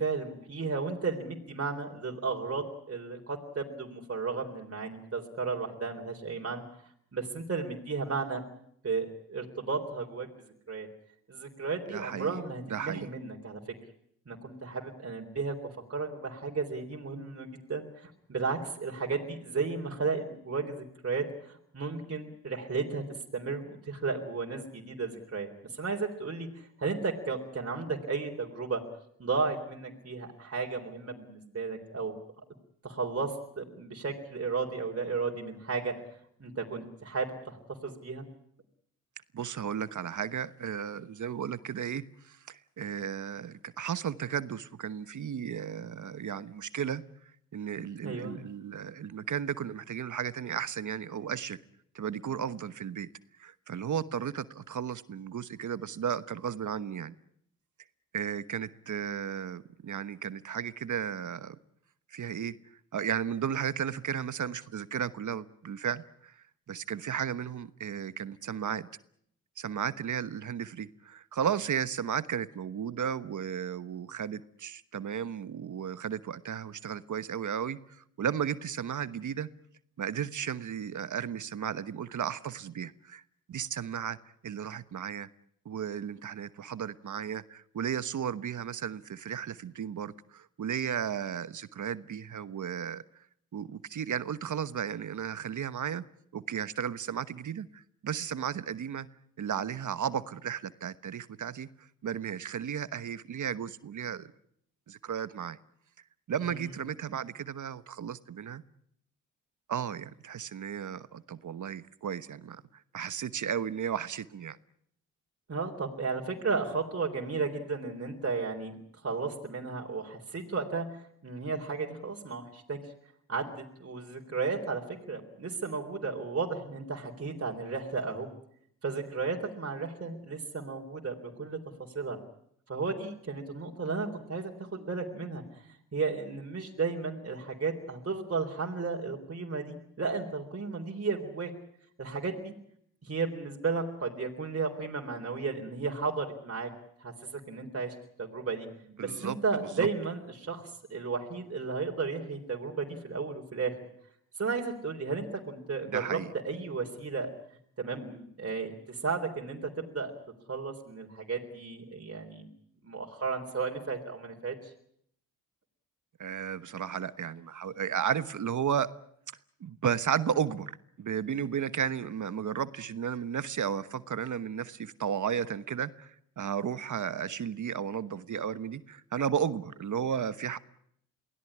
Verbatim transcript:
فعلًا فيها وأنت اللي مدّي معنى للأغراض اللي قد تبدو مفرغة من المعاني، تذكرة لوحدها ما لهاش أي معنى، بس أنت اللي مدّيها معنى بارتباطها جواك بذكريات. الذكريات دي ده عمرها حقيقي، ما ده هتتمحي حقيقي. منك على فكرة. أنا كنت حابب أنبهك وأفكّرك بحاجة زي دي مهمة جدًا، بالعكس الحاجات دي زي ما خلقت جواك ذكريات ممكن رحلتها تستمر وتخلق جوا ناس جديدة ذكريات. بس أنا عايزك تقول لي، هل أنت ك كان عندك أي تجربة ضاعت منك فيها حاجة مهمة بالنسبة لك، أو تخلّصت بشكل إرادي أو لا إرادي من حاجة أنت كنت حابب تحتفظ بيها؟ بُص هاقول لك على حاجة، آآ زي ما باقول لك كده إيه، آآ ك حصل تكدُّس وكان في آه، يعني مشكلة إن ال ال ال أيوه. ال المكان ده كنا محتاجينه لحاجة تانية أحسن يعني أو أشيك، تبقى ديكور أفضل في البيت، فاللي هو اضطريت أت أتخلّص من جزء كده بس ده كان غصبٍ عني يعني. آآ كانت آه، يعني كانت حاجة كده فيها إيه، آه يعني من ضمن الحاجات اللي أنا فاكرها مثلًا مش متذكرها كلّها بالفعل، بس كان في حاجة منهم آآ كانت سماعات، سماعات اللي هي الهاند فري. خلاص هي السماعات كانت موجودة و وخدت ش تمام وخدت وقتها واشتغلت كويس أوي، أوي، ولمّا جِبت السماعة الجديدة ما قدرتش أمضي أ أرمي السماعة القديمة، قُلت لأ أحتفظ بيها. دي السماعة اللي راحت معايا والامتحانات وحضرت معايا وليّا صور بيها مثلًا في في رحلة في الdream park وليّا ذكريات بيها و و وكتير يعني قُلت خلاص بقى يعني أنا هاخلّيها معايا، أوكي هاشتغل بالسماعات الجديدة، بس السماعات القديمة اللي عليها عبق الرحلة بتاع التاريخ بتاعتي ما ارميهاش، خلّيها أهي ف ليها جزء وليها ذكريات معايا. لمّا جيت إمم. رميتها بعد كده بقى وتخلّصت منها، آه، يعني تحس إن هي طب والله كويس يعني ما ما حسيتش أوي إن هي وحشتني يعني. آه، طب على فكرة خطوة جميلة جدًا إن أنت يعني اتخلّصت منها وحسّيت وقتها إن هي الحاجة دي خلاص ما وحشتكش، عدِّت والذكريات على فكرة لسه موجودة، وواضح إن أنت حكيت عن الرحلة أهو، فذكرياتك مع الرحلة لسه موجودة بكل تفاصيلها. فهو دي كانت النقطة اللي أنا كنت عايزك تاخد بالك منها، هي إن مش دايمًا الحاجات هتفضل حاملة القيمة دي، لأ أنت القيمة دي هي جواك، الحاجات دي هي بالنسبة لك قد يكون ليها قيمة معنوية لأن هي حضرت معاك بتحسسك إن أنت عِشت التجربة دي، بس بالضبط، أنت بالضبط. دايمًا الشخص الوحيد اللي هيقدر يحيي التجربة دي في الأول وفي الآخر. بس أنا عايزك تقول لي، هل أنت كنت ده جرّبت حقيقي. أي وسيلة تمام، آآ تساعدك إن أنت تبدأ تتخلّص من الحاجات دي يعني مؤخرًا سواء نفعت أو ما نفعتش؟ آآ بصراحة لأ، يعني ما حاو آآ عارف اللي هو ب ساعات بأُجبر، ب بيني وبينك يعني ما ما جرّبتش إن أنا من نَفْسي أو أفكّر أنا من نَفْسي في طوعيةً كده هاروح أشيل دي أو أنضّف دي أو أرمي دي، أنا بأُجبر، اللي هو في ح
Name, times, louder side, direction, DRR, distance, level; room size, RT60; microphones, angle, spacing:
voice 1, 0.0-6.6 7.1-8.4 8.8-10.4 10.7-10.9 11.3-13.6 14.3-15.6 15.9-28.8 29.2-32.2 32.8-36.0 36.4-38.3 48.0-48.4 106.4-106.7 115.5-118.7 119.0-120.9 121.2-122.9 123.3-128.3 128.8-131.6 132.0-132.2 132.7-141.5 142.0-142.5 143.0-146.7 147.0-148.7 149.0-153.8 154.4-157.3 157.8-160.1 160.5-162.5 162.8-164.7, right 4 dB, 40° right, 1 dB, 3.7 m, -34 dB
voice 2, 11.9-12.4 12.7-13.1 39.3-47.0 47.5-51.6 51.9-53.1 53.4-57.1 58.1-61.6 62.1-62.6 62.9-68.9 69.6-79.5 80.0-83.2 83.5-84.2 84.4-85.3 85.6-93.0 93.5-96.0 96.3-99.1 99.4-104.3 104.9-105.6 106.3-108.6 109.7-112.6 112.9-114.6 149.0-149.9 155.9-156.3 166.2-168.9 169.6-180.6, right 8 dB, 60° right, 15 dB, 1.2 m, -34 dB
23.5 x 17.0 x 9.9 m, 0.69 s
supercardioid pair, 55°, 35 cm